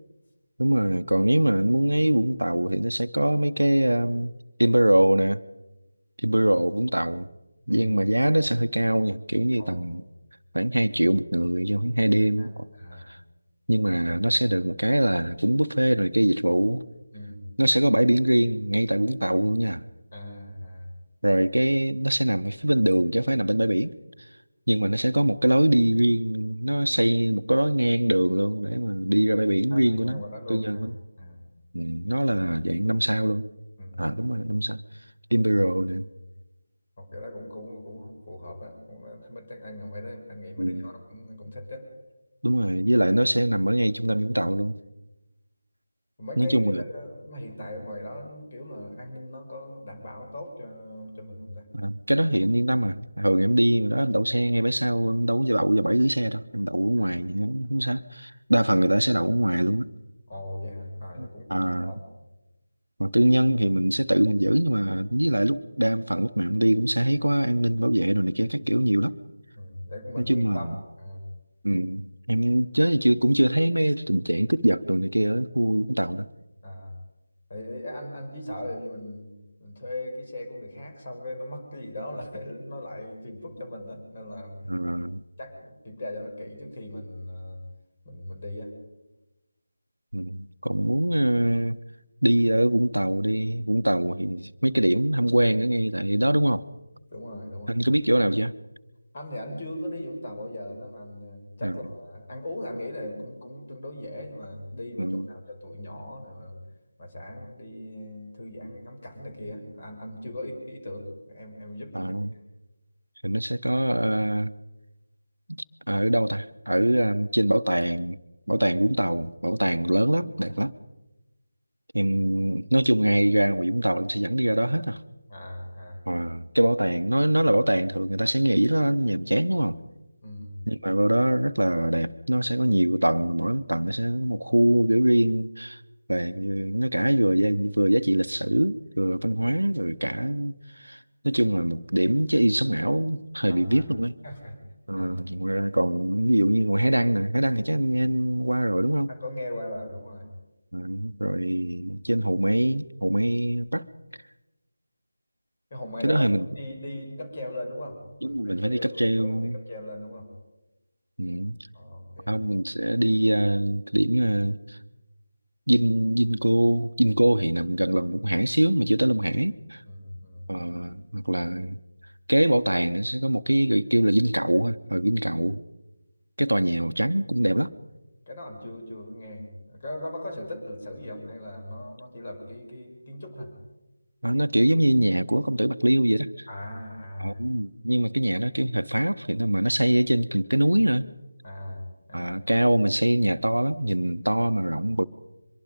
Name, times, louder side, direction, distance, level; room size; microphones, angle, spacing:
voice 1, 0.6-4.3 4.6-5.4 6.2-7.3 7.7-10.0 10.5-12.7 13.0-13.2 13.7-16.8 17.6-19.9 21.2-23.9 24.7-30.2 30.5-30.9 31.7-33.5 34.0-34.8 35.3-36.1 40.6-40.9 42.4-44.8 46.4-46.8 51.7-59.9 61.2-62.0 63.0-69.2 70.2-70.8 71.6-76.3 84.7-85.2 90.1-91.8 92.2-96.6 97.7-98.5 101.6-101.8 105.0-105.3 111.9-112.3 113.2-114.5 115.5-118.2 118.5-120.7 121.9-125.0 126.1-129.8 130.7-135.8 136.1-141.0 141.2-144.1 144.9-149.1 150.7-153.9 156.0-156.5 158.2-159.6 161.2-161.6 162.3-164.8 165.7-169.8 170.5-171.8 172.3-175.6 176.4-177.7 184.2-186.5 187.2-191.1 192.1-195.0, right 1 dB, 85° right, 0.9 m, -23 dB
voice 2, 20.1-20.9 29.7-30.9 31.2-31.4 33.8-34.0 37.0-41.9 46.2-51.7 57.0-57.2 60.3-62.0 69.6-71.2 76.6-76.9 77.5-79.3 79.6-84.6 85.4-87.6 88.1-88.7 90.7-90.9 97.1-97.8 99.1-106.6 107.0-112.2 125.3-126.0 130.2-130.5 143.5-143.8 144.2-144.6 145.0-145.1 148.6-148.8 149.1-150.3 155.7-156.2 156.6-160.3 161.7-162.3 169.9-170.5 178.3-183.5 186.5-187.4 191.4-191.8 192.1-192.3, left 1 dB, 35° left, 5.5 m, -38 dB
24.0 x 22.5 x 5.2 m
figure-of-eight pair, 160°, 0 cm